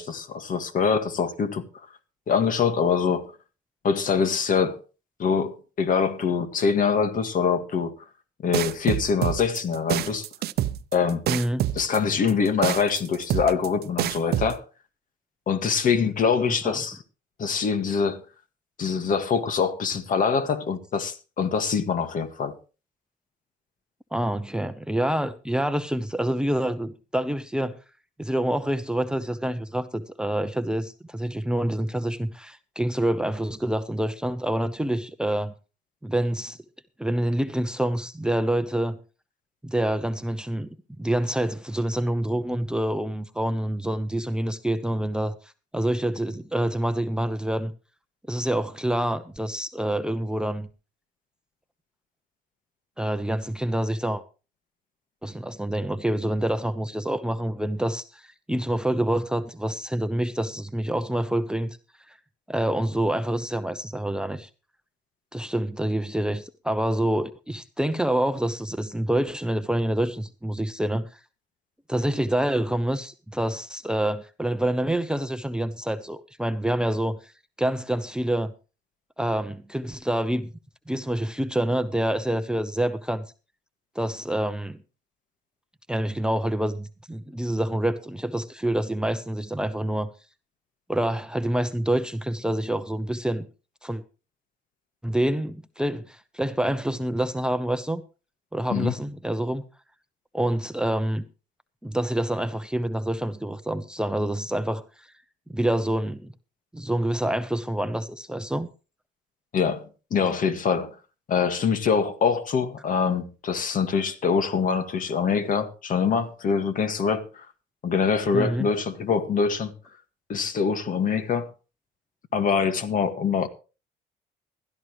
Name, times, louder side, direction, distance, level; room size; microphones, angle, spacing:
voice 1, 0.0-1.6 2.3-3.3 3.8-4.8 5.2-7.9 8.4-10.3 10.9-11.2 11.8-14.6 15.5-17.0 17.4-18.2 18.8-22.5 98.7-98.9 109.5-110.9 111.3-117.5 117.8-119.7 120.3-121.5 122.3-123.5, left 6 dB, 50° left, 2.0 m, -24 dB
sound 1, 8.5-14.5, right 13 dB, 65° right, 0.7 m, -26 dB
voice 2, 11.3-11.6 16.6-16.8 24.1-27.8 28.2-35.5 36.0-36.6 37.0-39.0 39.6-40.7 41.0-47.7 48.3-50.7 53.0-54.2 55.2-61.8 62.1-62.2 62.5-64.5 65.3-71.1 71.9-77.3 77.6-78.5 79.2-80.5 80.9-83.3 83.9-84.8 85.9-90.1 90.9-93.5 93.8-94.0 95.0-98.0 98.5-99.6 100.3-101.2 101.8-105.1 105.5-106.3 106.7-108.7 118.3-118.7, right 1 dB, 5° right, 0.9 m, -27 dB
16.0 x 12.5 x 3.2 m
cardioid pair, 100°, 18 cm